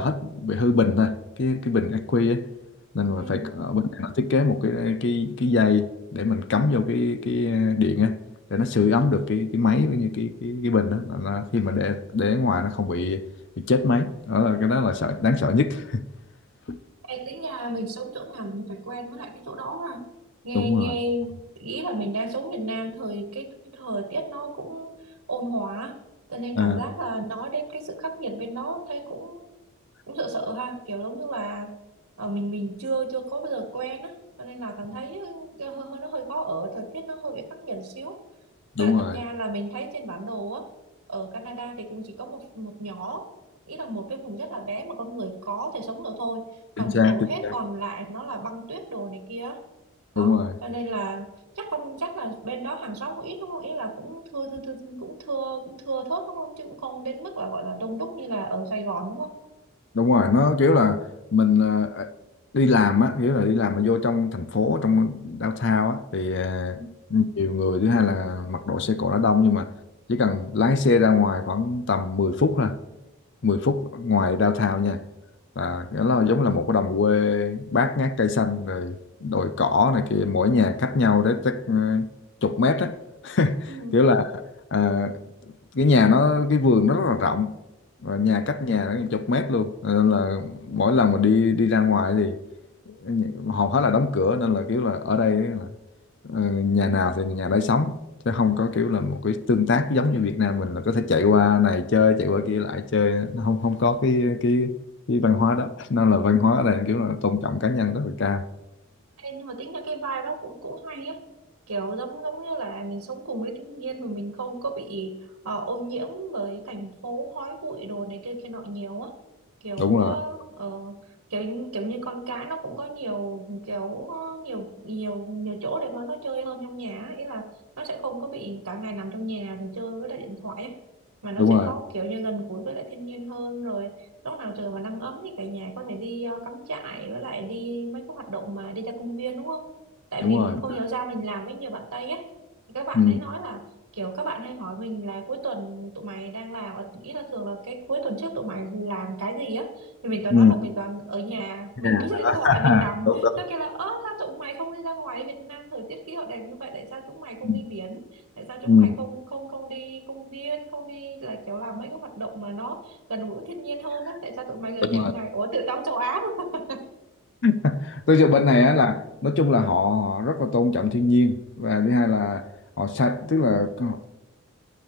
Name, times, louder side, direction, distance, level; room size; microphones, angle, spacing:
voice 1, 0.0-2.4 2.9-8.2 8.5-13.2 13.6-16.0 16.7-16.8 20.5-20.9 26.6-26.8 38.8-39.2 46.8-47.5 50.2-50.5 59.9-61.0 61.3-62.1 62.5-66.8 67.1-69.7 70.1-72.8 73.4-75.0 75.6-82.1 82.4-83.0 83.2-84.3 84.7-85.2 85.7-87.6 88.0-92.4 92.9-95.7 96.2-98.0 98.3-104.8 105.1-108.4 119.8-120.2 131.4-131.7 140.2-140.6 142.9-143.2 150.3-150.5 151.8-153.3 157.4-157.6 158.7-158.9 164.8-165.1 167.4-172.5 172.8-174.1, left 4 dB, 55° left, 0.5 m, -22 dB
voice 2, 3.2-3.5 17.1-20.1 20.4-24.9 25.3-26.0 26.3-29.5 30.1-31.7 32.2-38.2 38.8-40.6 41.1-43.3 43.7-46.5 46.8-49.6 50.1-50.3 50.6-59.3 66.7-66.9 83.7-84.0 109.2-111.2 111.7-115.2 115.4-119.1 119.6-121.0 121.3-127.5 127.8-130.8 131.2-134.0 134.2-139.7 140.1-142.3 142.7-143.6 143.9-153.1 153.4-158.0 158.4-166.8, right 2 dB, 90° right, 1.4 m, -32 dB
21.0 x 6.9 x 3.1 m
head